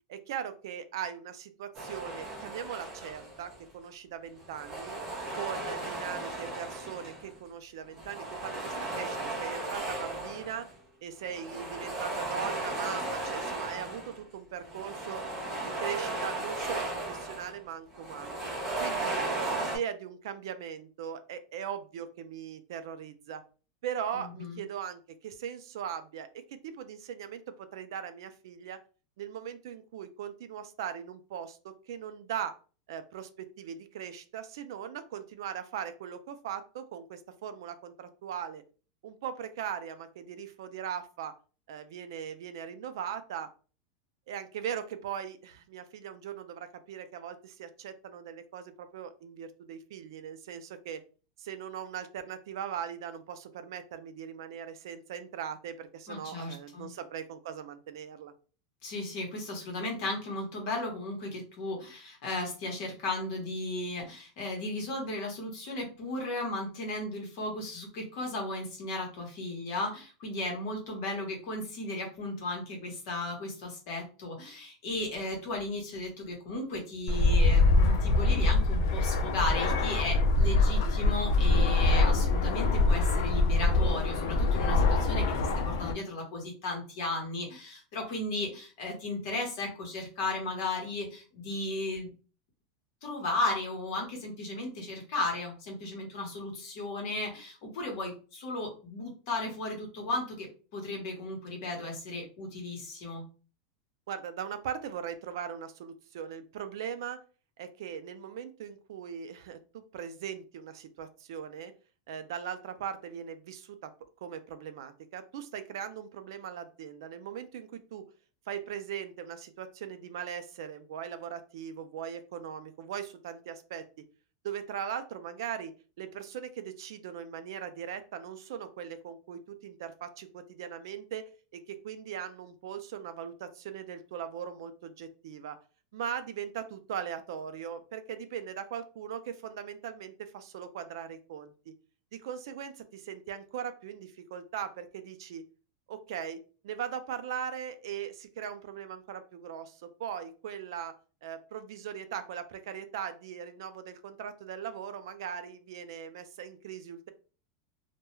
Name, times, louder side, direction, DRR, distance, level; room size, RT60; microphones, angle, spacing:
voice 1, 0.1-5.0 5.4-10.7 11.0-15.2 15.6-18.4 18.8-23.4 23.8-28.8 29.2-32.5 32.9-38.6 39.0-41.3 41.7-43.5 44.3-51.0 51.4-58.3 104.1-107.2 107.6-111.7 112.1-113.9 114.2-118.0 118.5-123.8 124.4-125.7 126.0-131.2 131.5-135.6 135.9-141.7 142.1-145.4 145.9-146.4 146.6-150.9 151.2-157.1, right 8 dB, 70° right, 10 dB, 0.3 m, -39 dB
sound 1, 1.7-3.6 4.4-7.4 7.9-10.7 11.2-14.2 14.6-17.6 17.9-19.8, right 2 dB, 20° right, 0.8 m, -36 dB
voice 2, 24.1-24.6 56.1-56.9 58.8-92.1 93.0-103.2, left 2 dB, 45° left, 0 dB, 1.0 m, -35 dB
Fixed-wing aircraft airplane, 77.1-85.9, left 2 dB, 70° left, 0.5 m, -24 dB
2.2 x 2.1 x 3.0 m, 0.36 s
supercardioid pair, 175°, 2 cm